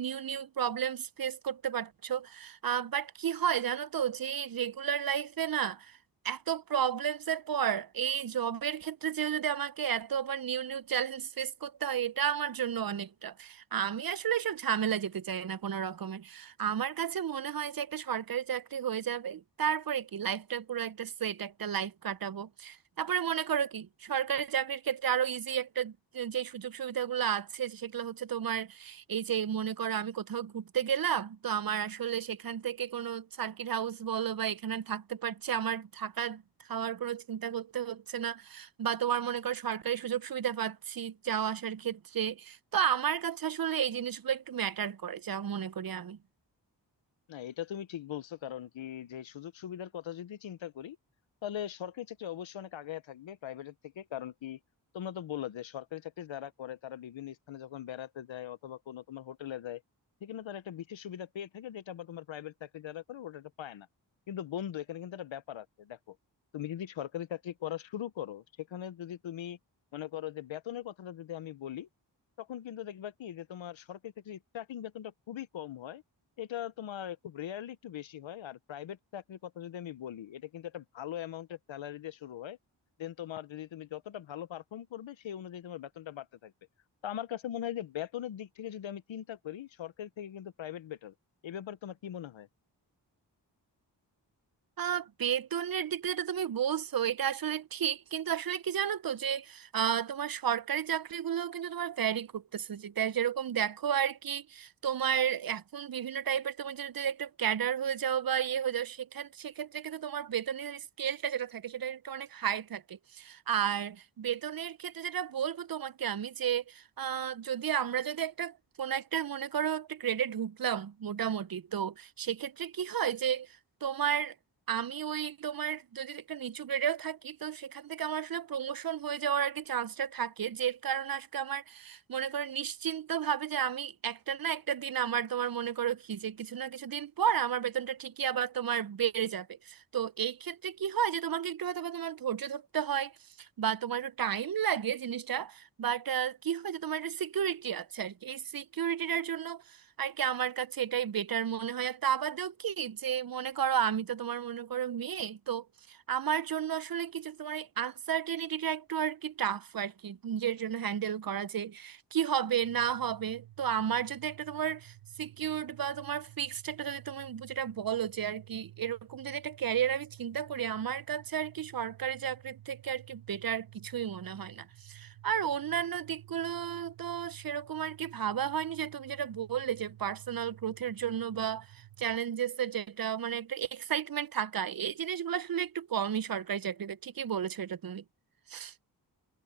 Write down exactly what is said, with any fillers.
New new problems face করতে পারছো। But কি হয় জানো তো, যে রেগুলার লাইফে না এত প্রবলেমস এর পর এই জবের ক্ষেত্রে যে যদি আমাকে এত আবার নিউ নিউ চ্যালেঞ্জ ফেস করতে হয়, এটা আমার জন্য অনেকটা। আমি আসলে এসব ঝামেলা যেতে চাই না কোনো রকমের। আমার কাছে মনে হয় যে একটা সরকারি চাকরি হয়ে যাবে, তারপরে কি লাইফটা পুরো একটা সেট একটা লাইফ কাটাবো। তারপরে মনে করো কি, সরকারি চাকরির ক্ষেত্রে আরো ইজি একটা যে সুযোগ সুবিধাগুলো আছে সেগুলো হচ্ছে তোমার এই যে মনে করো আমি কোথাও ঘুরতে গেলাম, তো আমার আসলে সেখান থেকে কোনো সার্কিট হাউস বলো বা এখানে থাকতে পারছে, আমার থাকা খাওয়ার কোনো চিন্তা করতে হচ্ছে না। বা তোমার মনে করো সরকারি সুযোগ সুবিধা পাচ্ছি যাওয়া আসার ক্ষেত্রে। তো আমার কাছে আসলে এই জিনিসগুলো একটু ম্যাটার করে যা মনে করি আমি। না, এটা তুমি ঠিক বলছো। কারণ কি, যে সুযোগ সুবিধার কথা যদি চিন্তা করি, তাহলে সরকারি চাকরি অবশ্যই অনেক আগে থাকবে প্রাইভেটের থেকে। কারণ কি, তোমরা তো বললা যে সরকারি চাকরি যারা করে তারা বিভিন্ন স্থানে যখন বেড়াতে যায় অথবা কোনো তোমার হোটেলে যায়, সেখানে তারা একটা বিশেষ সুবিধা পেয়ে থাকে, যেটা আবার তোমার প্রাইভেট চাকরি যারা করে ওটা এটা পায় না। কিন্তু বন্ধু, এখানে কিন্তু একটা ব্যাপার আছে, দেখো। তুমি যদি সরকারি চাকরি করা শুরু করো, সেখানে যদি তুমি মনে করো যে বেতনের কথাটা যদি আমি বলি, তখন কিন্তু দেখবা কি যে তোমার সরকারি চাকরির স্টার্টিং বেতনটা খুবই কম হয়। এটা তোমার খুব রেয়ারলি একটু বেশি হয়। আর প্রাইভেট চাকরির কথা যদি আমি বলি, এটা কিন্তু একটা ভালো অ্যামাউন্টের স্যালারি দিয়ে শুরু হয়। দেন তোমার যদি তুমি যতটা ভালো পারফর্ম করবে, সেই অনুযায়ী তোমার বেতনটা বাড়তে থাকবে। তো আমার কাছে মনে হয় যে বেতনের দিক থেকে যদি আমি চিন্তা করি, সরকারি থেকে কিন্তু প্রাইভেট বেটার। এই ব্যাপারে তোমার কি মনে হয়? আহ বেতনের দিক দিয়ে যেটা তুমি বলছো এটা আসলে ঠিক, কিন্তু আসলে কি জানো তো যে আহ, তোমার সরকারি চাকরিগুলোও কিন্তু তোমার ভ্যারি করতেছে, যে তাই যেরকম দেখো আর কি। তোমার এখন বিভিন্ন টাইপের, তুমি যদি একটা ক্যাডার হয়ে যাও বা ইয়ে হয়ে যাও, সেখান সেক্ষেত্রে কিন্তু তোমার বেতনের স্কেলটা যেটা থাকে সেটা একটু অনেক হাই থাকে। আর বেতনের ক্ষেত্রে যেটা বলবো তোমাকে আমি যে আহ, যদি আমরা যদি একটা কোনো একটা মনে করো একটা গ্রেডে ঢুকলাম মোটামুটি, তো সেক্ষেত্রে কি হয় যে তোমার আমি ওই তোমার যদি একটা নিচু গ্রেডেও থাকি, তো সেখান থেকে আমার আসলে প্রমোশন হয়ে যাওয়ার আর কি চান্সটা থাকে, যে কারণে আজকে আমার মনে করো নিশ্চিন্ত ভাবে যে আমি একটা না একটা দিন আমার তোমার মনে করো কি যে কিছু না কিছু দিন পর আমার বেতনটা ঠিকই আবার তোমার বেড়ে যাবে। তো এই ক্ষেত্রে কি হয় যে তোমাকে একটু হয়তো বা তোমার ধৈর্য ধরতে হয় বা তোমার একটু টাইম লাগে জিনিসটা। বাট কি হয় যে তোমার একটা সিকিউরিটি আছে আর কি, এই সিকিউরিটিটার জন্য আর কি আমার কাছে এটাই বেটার মনে হয়। আর তা বাদেও কি, যে মনে করো আমি তো তোমার মনে করো মেয়ে, তো আমার জন্য আসলে কিছু তোমার এই আনসার্টেনিটিটা একটু আর কি টাফ আর কি নিজের জন্য হ্যান্ডেল করা, যে কি হবে না হবে। তো আমার যদি একটা তোমার সিকিউরড বা তোমার ফিক্সড একটা যদি তুমি যেটা বলো যে আর কি এরকম যদি একটা ক্যারিয়ার আমি চিন্তা করি, আমার কাছে আর কি সরকারি চাকরির থেকে আর কি বেটার কিছুই মনে হয় না। আর অন্যান্য দিকগুলো তো সেরকম আর কি ভাবা হয়নি, যে তুমি যেটা বললে যে পার্সোনাল গ্রোথের জন্য বা চ্যালেঞ্জেস এর যেটা মানে একটা এক্সাইটমেন্ট থাকা, এই জিনিসগুলো আসলে একটু কমই সরকারি চাকরিতে, ঠিকই বলেছো এটা তুমি।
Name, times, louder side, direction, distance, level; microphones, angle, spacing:
voice 1, 0.0-6.0 6.2-36.4 36.7-46.2 94.8-123.5 123.8-124.3 124.7-143.1 143.4-188.0 188.5-188.7, right 9 dB, 50° right, 0.6 m, -32 dB
voice 2, 47.3-51.0 51.4-54.6 54.9-59.8 60.2-63.9 64.3-66.2 66.5-69.6 69.9-71.9 72.4-76.0 76.4-82.6 83.0-86.5 87.0-91.1 91.4-92.5, left 11 dB, 90° left, 0.8 m, -40 dB
sound 1, 162.6-182.2, right 14 dB, 90° right, 1.1 m, -54 dB
cardioid pair, 40°, 45 cm